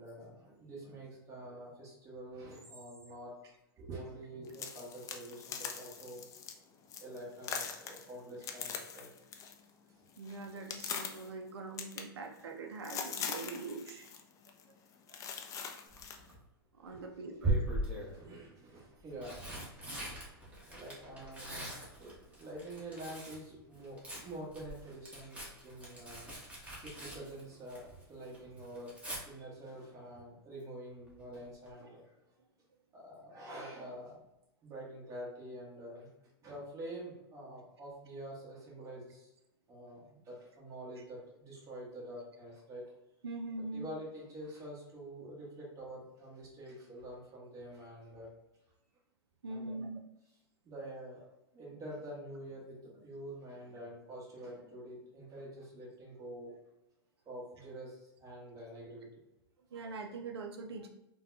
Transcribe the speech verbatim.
This makes the festival uh, not only a cultural celebration but also a lifetime of countless time. Yeah, that is true. The economic impact that it has is very huge on the people. Paper tear. Yeah, like uh, lighting a lamp is more, more than a tradition. In, uh, it represents uh, lighting or inner self, uh, removing ignorance and uh, like, uh, brightening clarity. And uh, the flame uh, of diyas uh, symbolizes uh, that knowledge that destroys the darkness, right? Diwali teaches us to reflect our uh, mistakes, learn from them, and uh, and the enter the new year with pure mind and positive attitude. It encourages letting go of jealous and uh, negativity. Yeah, and I think it also teaches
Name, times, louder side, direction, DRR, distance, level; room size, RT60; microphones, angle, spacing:
voice 1, 0.0-6.2 7.0-9.1 9.9-10.4 16.8-26.6 26.8-29.0 29.2-32.1 32.9-34.2 34.6-36.1 36.4-39.3 39.7-42.9 43.5-48.3 49.5-49.8 50.6-51.2 51.5-56.5 57.2-59.1, right 1 dB, 25° right, -5 dB, 1.3 m, -47 dB
sound 1, 4.5-6.5 6.9-7.2 7.4-9.6 9.9-11.3 11.8-12.5 12.8-14.2 14.5-14.6 15.1-16.2, left 7 dB, 25° left, 0.4 m, -42 dB
voice 2, 10.2-14.1 16.8-17.5 43.2-43.8 49.4-50.0 59.7-60.9, right 3 dB, 85° right, 3 dB, 0.4 m, -43 dB
Tearing, 15.9-16.4 17.4-18.2 18.9-23.4 23.7-28.0 28.3-29.2 31.1-31.4 31.7-31.8, right 1 dB, 10° right, 1.1 m, -39 dB
3.9 x 2.2 x 2.7 m, 0.91 s
hypercardioid pair, 115°, 13 cm